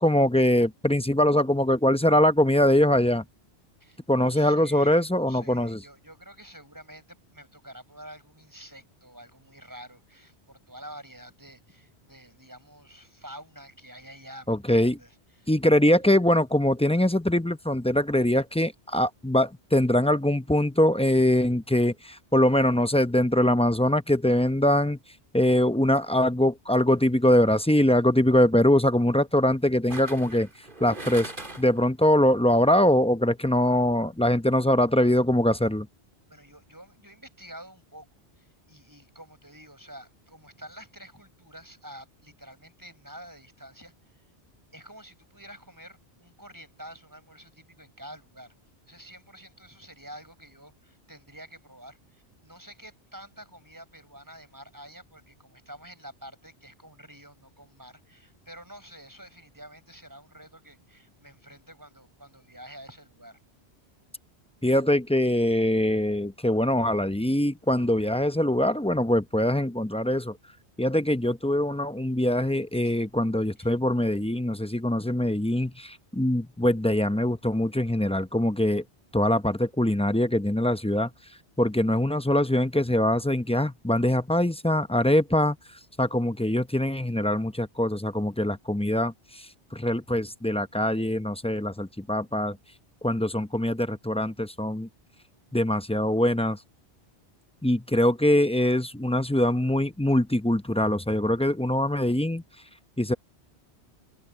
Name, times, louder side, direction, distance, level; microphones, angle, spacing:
voice 1, 0.0-3.2 4.1-5.8 14.5-15.0 15.5-25.0 25.3-30.5 30.8-31.3 31.6-35.9 64.6-70.4 70.8-78.8 79.1-81.1 81.6-85.6 86.0-92.6 93.0-94.9 95.5-96.6 97.6-102.4 103.0-103.1, left 1 dB, 5° left, 0.5 m, -23 dB
voice 2, 3.8-15.5 36.3-44.3 44.7-48.5 48.9-63.4 72.9-73.0 73.6-73.7, equal, 15° right, 6.5 m, -48 dB
sound 1, 27.4-27.6 29.9-31.9 32.2-32.3, right 2 dB, 50° right, 3.4 m, -40 dB
omnidirectional pair, 1.1 m